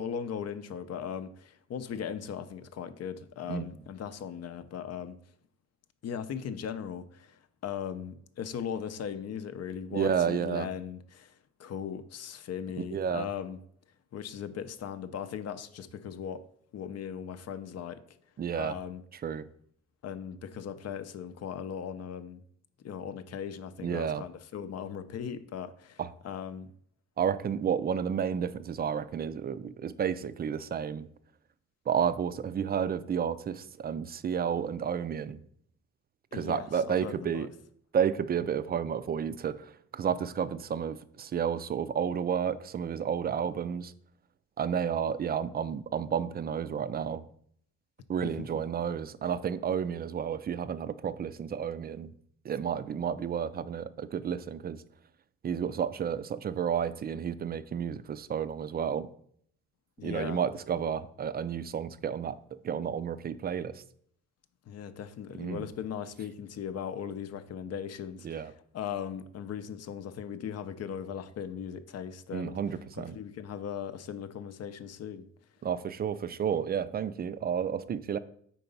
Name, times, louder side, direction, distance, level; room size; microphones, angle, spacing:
voice 1, 0.0-5.2 6.0-13.6 14.1-16.4 16.7-18.0 18.5-19.0 20.0-22.4 22.8-26.7 36.3-37.5 48.2-48.5 60.0-60.4 64.7-72.6 73.0-75.3, left 8 dB, 55° left, 0.6 m, -38 dB
voice 2, 9.9-10.7 12.8-13.3 18.4-18.8 19.2-19.4 23.8-24.2 26.0-26.1 27.2-31.1 31.9-35.4 36.3-37.5 37.9-43.9 44.6-47.2 48.1-52.1 52.4-54.8 55.4-59.1 60.0-62.4 62.6-63.8 65.4-65.7 68.2-68.5 72.3-73.2 75.6-78.2, right 8 dB, 30° right, 0.4 m, -31 dB
4.6 x 3.9 x 5.3 m
cardioid pair, 90°, 30 cm